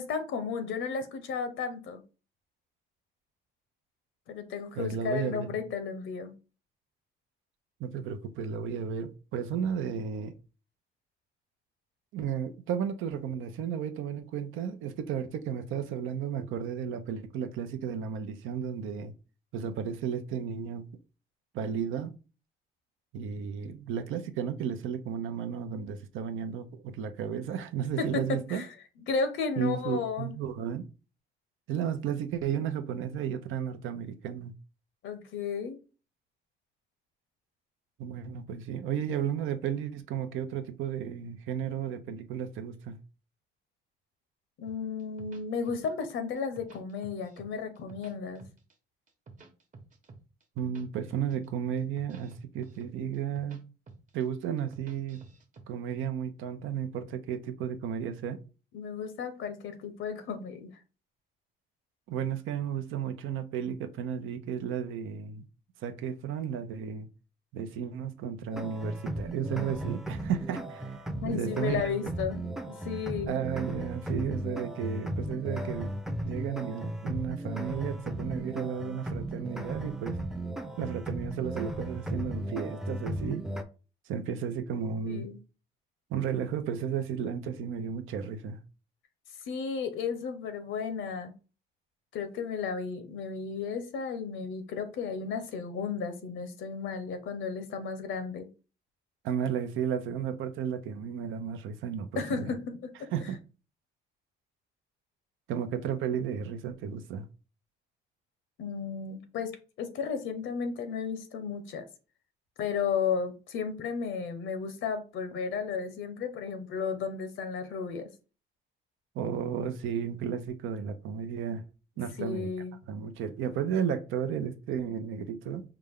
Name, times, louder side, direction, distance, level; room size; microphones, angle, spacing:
voice 1, 0.0-2.0 4.3-6.3 28.0-28.7 29.1-30.3 35.0-35.8 44.6-48.4 58.7-60.7 71.2-73.4 85.1-85.4 89.5-91.3 92.1-98.5 102.2-102.9 108.6-109.5 109.8-111.8 112.6-118.1 122.2-122.8, left 6 dB, 80° left, 0.8 m, -33 dB
voice 2, 4.7-5.5 7.8-10.3 12.1-19.1 19.5-20.8 21.5-22.1 23.1-28.6 29.6-30.9 31.7-34.5 38.0-43.0 50.6-53.7 54.1-55.2 55.7-58.4 62.1-65.4 65.8-67.1 67.5-71.8 73.3-75.9 76.2-80.2 80.8-83.5 84.1-85.3 86.1-88.6 99.2-102.5 103.1-103.4 105.5-107.3 119.2-121.6 122.0-122.5 122.9-125.6, right 8 dB, 85° right, 0.6 m, -33 dB
sound 1, 44.7-46.0 46.4-47.5 47.7-48.7 49.1-50.8 51.1-51.4 51.8-53.6 53.9-54.2 54.6-55.6, right 3 dB, 40° right, 1.0 m, -51 dB
sound 2, 68.5-83.6, right 1 dB, ahead, 0.5 m, -36 dB
4.9 x 2.2 x 3.6 m
cardioid pair, 90°, 20 cm